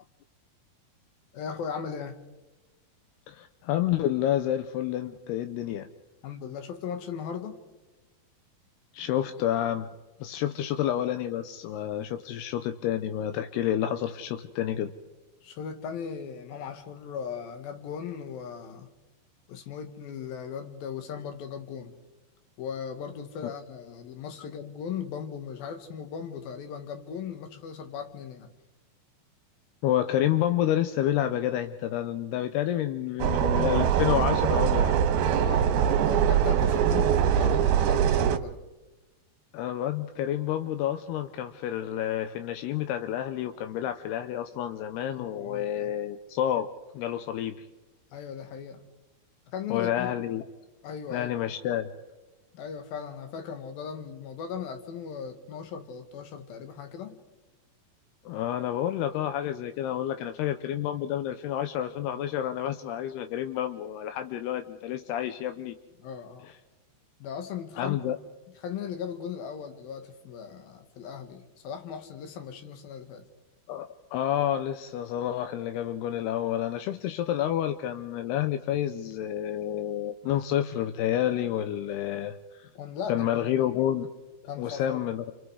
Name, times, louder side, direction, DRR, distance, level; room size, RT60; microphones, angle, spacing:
voice 1, 1.3-2.2 6.2-7.6 15.4-18.9 19.5-22.0 22.6-28.5 35.2-38.6 45.1-45.9 48.1-48.9 49.5-50.2 50.8-51.3 52.5-57.2 66.0-66.5 67.2-68.1 68.6-73.3 82.8-83.7 84.4-85.0, left 7 dB, 65° left, 7 dB, 3.5 m, -38 dB
voice 2, 3.3-5.9 8.9-9.9 10.2-14.9 23.4-23.5 29.8-34.9 39.5-46.7 46.9-47.7 49.7-50.4 51.1-51.9 58.3-65.8 66.4-66.5 67.8-68.2 73.7-82.7 83.1-84.1 84.6-85.3, left 11 dB, 85° left, 8 dB, 2.9 m, -29 dB
sound 1, 33.2-38.4, right 9 dB, 80° right, 3.0 m, -23 dB
30.0 x 28.0 x 4.9 m, 1.1 s
omnidirectional pair, 4.6 m